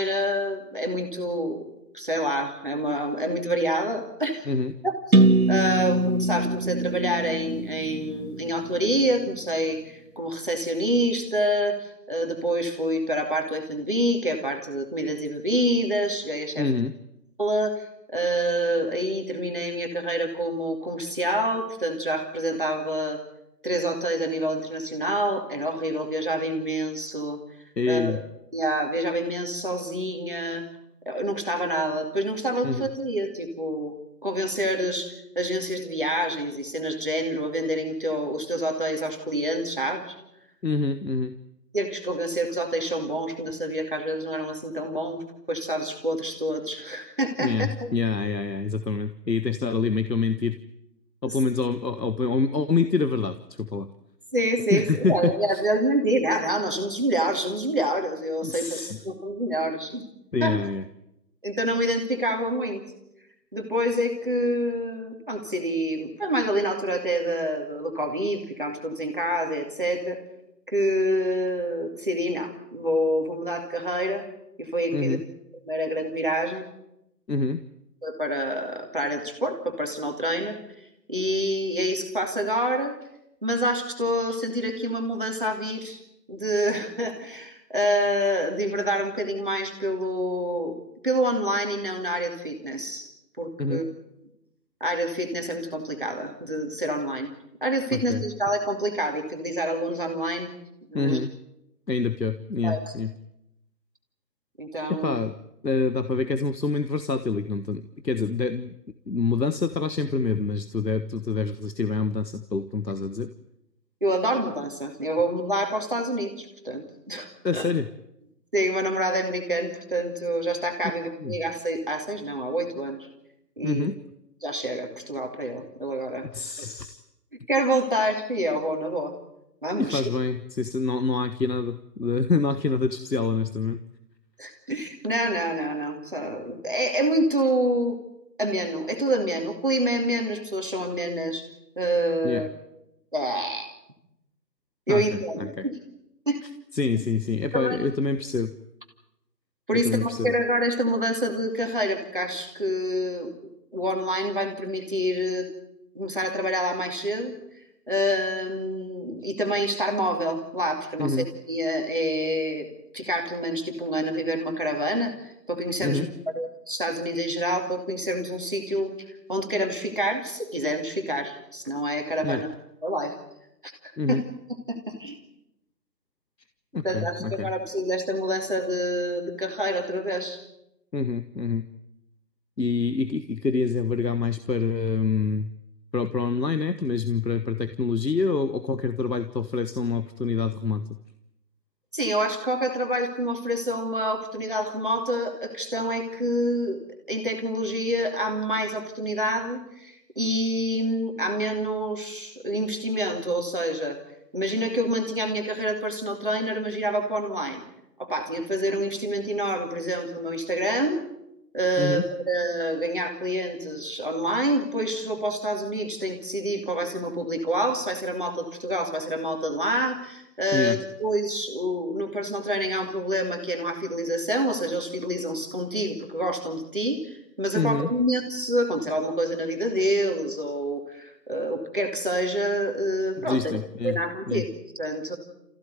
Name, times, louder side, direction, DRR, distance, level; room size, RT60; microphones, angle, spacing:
voice 1, 0.0-1.6 1.9-4.5 4.8-5.2 5.5-16.7 17.4-17.8 18.1-23.2 23.6-27.4 27.9-28.2 28.5-30.6 31.1-33.9 34.2-40.2 41.7-45.2 45.5-47.9 51.3-51.4 54.3-58.7 59.0-60.1 60.4-60.5 61.4-62.8 63.5-70.2 70.7-74.2 74.6-75.2 75.7-76.7 78.0-80.6 81.1-82.9 83.4-86.0 86.3-90.7 91.0-93.1 93.4-93.9 94.8-97.3 97.6-100.5 100.9-101.2 102.6-102.8 104.6-105.1 114.0-117.7 118.5-123.1 123.6-123.9 124.4-126.3 127.5-129.1 129.6-130.0 134.4-138.0 138.4-141.5 141.8-142.5 143.1-143.7 144.9-145.8 146.3-146.4 147.5-147.8 149.7-153.3 153.7-155.5 155.9-157.3 157.9-162.7 162.9-165.1 165.5-168.9 169.3-172.5 172.8-173.1 173.6-173.7 174.1-174.2 174.7-175.2 176.8-180.4 191.9-196.8 197.1-204.0 204.3-207.6 208.0-211.0 211.5-234.5 234.8-235.2, equal, 30° right, 2 dB, 2.6 m, -27 dB
sound 1, 5.1-9.0, right 2 dB, 55° right, 1.4 m, -23 dB
voice 2, 16.6-16.9 27.8-28.2 32.6-32.9 40.6-41.3 47.4-50.6 51.2-53.9 54.7-55.6 58.4-59.0 60.3-60.8 74.9-75.2 77.3-77.6 93.6-93.8 97.9-98.2 100.9-101.3 101.9-103.1 104.9-105.3 105.6-108.7 109.1-113.3 117.4-117.9 121.2-121.4 123.6-124.0 126.2-127.0 129.8-133.8 142.2-142.5 144.9-145.6 146.4-148.5 149.8-150.3 161.0-161.3 165.8-166.1 172.2-172.4 174.0-174.2 176.7-177.5 180.9-181.7 182.6-185.5 185.9-190.8 211.8-212.1 220.5-220.8 227.5-227.9 233.3-234.0 234.3-234.5, left 4 dB, 80° left, 10 dB, 1.4 m, -26 dB
27.5 x 16.0 x 9.5 m, 0.87 s
figure-of-eight pair, 180°, 50 cm